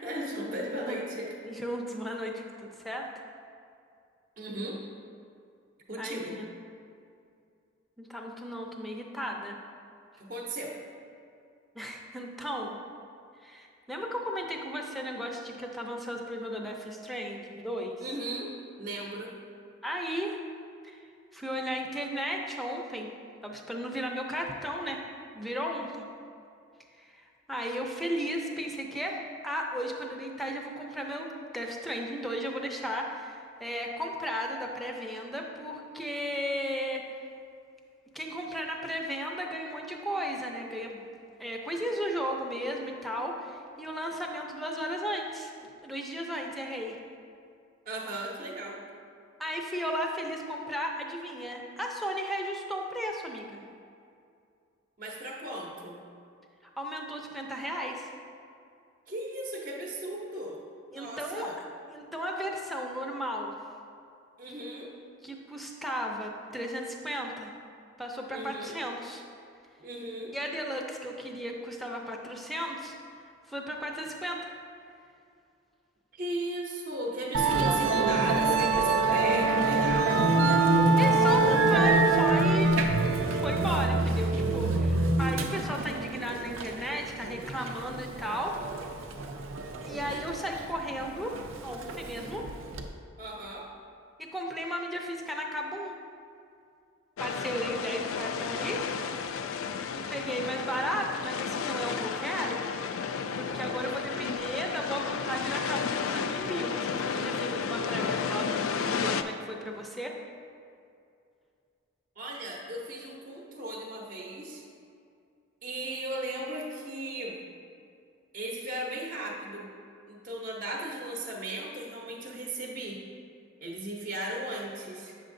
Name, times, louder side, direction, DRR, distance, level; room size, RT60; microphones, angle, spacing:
voice 1, 0.0-1.3 4.4-4.8 5.9-6.4 10.2-10.8 18.0-18.5 18.8-19.3 47.9-48.8 55.0-56.0 59.1-60.6 60.9-61.6 64.4-64.9 68.3-68.8 69.8-70.4 76.1-80.3 93.2-93.7 112.2-114.7 115.6-117.4 118.3-119.7 120.1-123.0 123.6-125.1, right 1 dB, 40° right, -1 dB, 0.7 m, -36 dB
voice 2, 1.5-3.1 6.0-6.5 8.0-9.6 11.7-12.8 13.4-17.9 19.8-20.4 20.8-21.1 21.3-23.1 23.4-25.0 25.3-26.0 26.9-37.2 38.1-41.0 41.4-47.0 49.4-53.6 56.8-58.1 60.9-61.5 61.9-63.5 65.2-67.5 68.0-69.2 70.3-73.0 73.5-74.5 81.0-82.7 83.3-88.8 89.8-92.5 94.2-96.0 97.2-98.9 99.9-102.6 103.3-110.2, equal, ahead, 0 dB, 0.5 m, -35 dB
Musical instrument, 77.3-92.8, right 3 dB, 75° right, 0.5 m, -26 dB
sound 1, 97.2-109.2, left 6 dB, 85° left, 0.3 m, -32 dB
8.5 x 6.5 x 2.6 m, 2.4 s
head